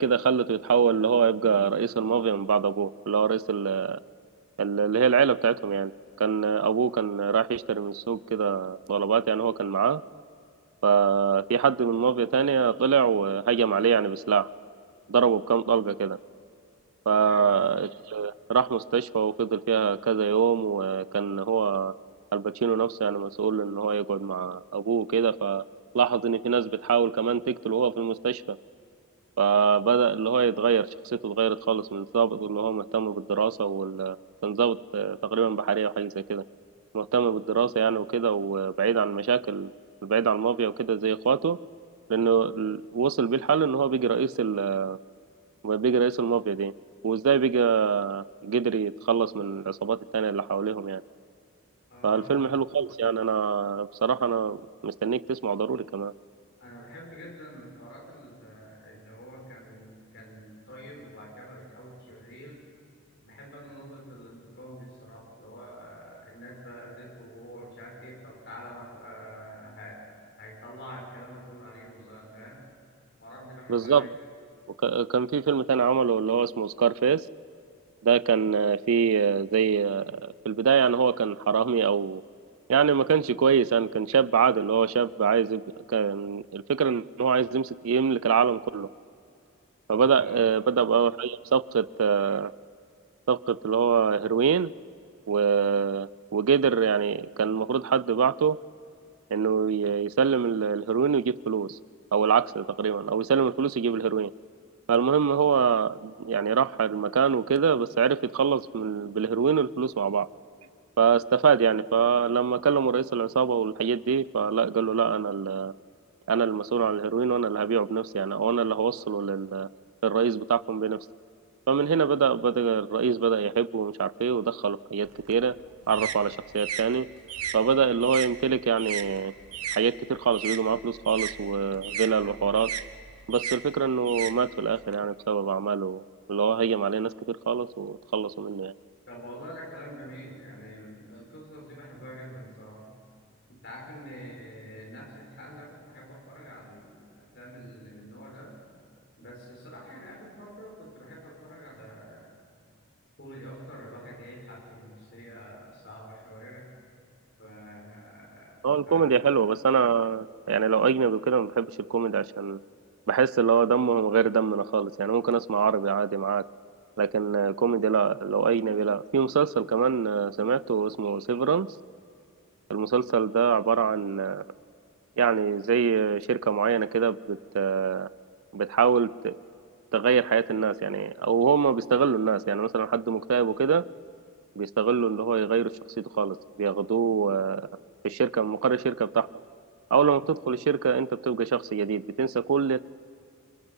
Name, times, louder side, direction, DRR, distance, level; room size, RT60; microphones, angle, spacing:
voice 1, 0.0-4.0 4.6-5.9 6.2-10.0 10.8-14.5 15.1-16.2 17.1-21.9 22.3-25.6 25.9-28.6 29.4-30.9 31.1-34.2 34.4-36.4 36.9-39.7 40.0-41.6 42.1-45.0 45.6-46.7 47.0-51.0 52.0-56.1 73.7-74.1 74.8-77.2 78.0-82.2 82.7-85.6 85.9-88.9 89.9-92.5 93.3-94.7 95.3-98.6 99.3-101.8 102.1-104.3 104.9-110.3 111.0-115.7 116.3-119.7 120.0-121.0 121.7-125.5 125.9-127.1 127.5-129.3 129.7-132.7 133.3-138.7 158.6-162.6 163.1-166.4 167.0-171.7 172.7-174.4 175.2-178.1 178.5-179.3 179.9-183.8 184.6-185.7 186.2-187.7 188.0-189.3 189.9-192.8, right 7 dB, 70° right, 19 dB, 0.4 m, -24 dB
voice 2, 17.2-17.6 51.9-52.6 56.6-62.7 63.2-72.7 73.2-74.1 90.0-90.5 139.1-142.9 143.5-148.6 149.2-152.4 153.2-156.7 157.4-159.1, equal, 50° left, 0 dB, 5.7 m, -46 dB
sound 1, 125.1-129.8 130.1-135.0, right 9 dB, 90° right, 0.9 m, -35 dB
29.0 x 20.0 x 5.5 m, 2.6 s
head